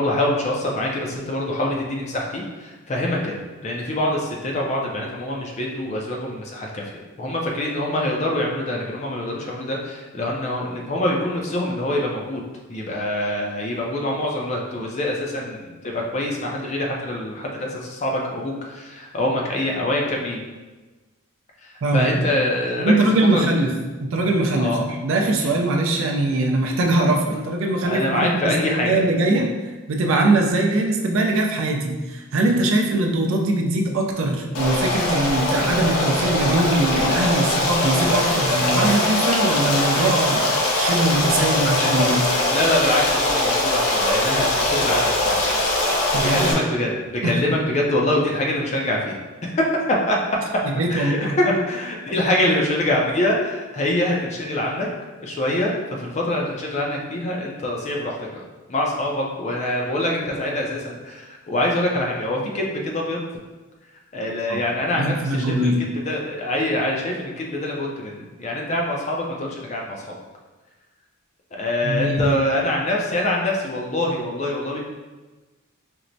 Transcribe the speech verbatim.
هاحاول مش هاقصّر معاكِ، بس أنتِ برضه حاولي تدّيني مساحتي، فهّمها كده، لإن في بعض الستات أو بعض البنات عمومًا مش بيدّوا أزواجهم المساحة الكافية، وهُم فاكرين إن هُم هيقدروا يعملوا ده، لكن هُم ما بيقدروش يعملوا ده، لأن هُم بيكونوا نِفْسهم إن هو يبقى موجود، يبقى يبقى موجود معاهم معظم الوقت، وإزاي أساسًا تبقى كويس مع حد غيري حتى لل حتى الأساس صاحبك أو أبوك أو أمك أي أو أيًا كان مين. فأنت فاهمك. أنت ركّز في راجل النقطة دي. مخلّف، أنت راجل مخلّف صح؟ آه. ده آخر سؤال معلش يعني أنا محتاج أعرفه، أنت راجل مخلّف أنا معاك عارف في أي الاستبدال اللي حاجة. جاية بتبقى عاملة إزاي، اللي هي الاستبدال اللي جاية في حياتي. هل أنت شايف إن الضغوطات دي بتزيد أكتر وفكرة إن في عدم التوفيق ما بين الأهل والصحاب بتزيد أكتر لمّا الواحد يكبر والّا الموضوع شِبه متساوي مع الحالين؟ لا، لا بالعكس بتبقى موجودة أكتر، لإنها بتشد العقل بصراحة. باكلمك بجد، باكلمك بجد والله ودي الحاجة اللي مش هارجع فيها. يا ريت والله. دي الحاجة اللي مش هارجع فيها، هي هتنشغل عنك شوية، ففي الفترة اللي هتنشغل عنك فيها أنت صيع براحتك بقى، مع أصحابك، وأنا باقول لك أنت ساعتها أساسًا وعايز أقول لك على حاجة، هو في كدب كده أبيض آآ لا آه، يعني أنا عن نفسي شايف إن قولي. الكدب ده عاي عاي شايف إن الكدب ده لابد منه، يعني أنت قاعد مع أصحابك ما تقولش إنك قاعد مع أصحابك. آآ أنت إمم. أنا عن نفسي أنا عن نفسي والله، والله، والله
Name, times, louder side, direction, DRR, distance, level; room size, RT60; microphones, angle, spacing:
voice 1, 0.0-6.9 7.2-12.4 12.7-20.4 21.6-23.5 24.5-24.8 25.4-25.5 26.7-26.8 27.8-29.5 30.1-30.3 42.5-45.4 46.2-49.2 49.4-50.2 50.9-54.9 55.2-58.4 58.7-63.2 64.1-65.7 66.1-70.1 71.5-74.8, left 1 dB, 30° left, -1 dB, 0.4 m, -25 dB
voice 2, 22.8-23.7 24.0-29.5 29.9-40.5 40.8-42.3 46.1-46.5 47.2-47.3 50.6-51.3 64.5-64.7 64.9-65.8 71.8-72.6, right 2 dB, 65° right, 2 dB, 0.4 m, -21 dB
Stream, 34.5-46.5, left 1 dB, 90° left, 0.6 m, -21 dB
4.3 x 2.0 x 2.6 m, 1.2 s
head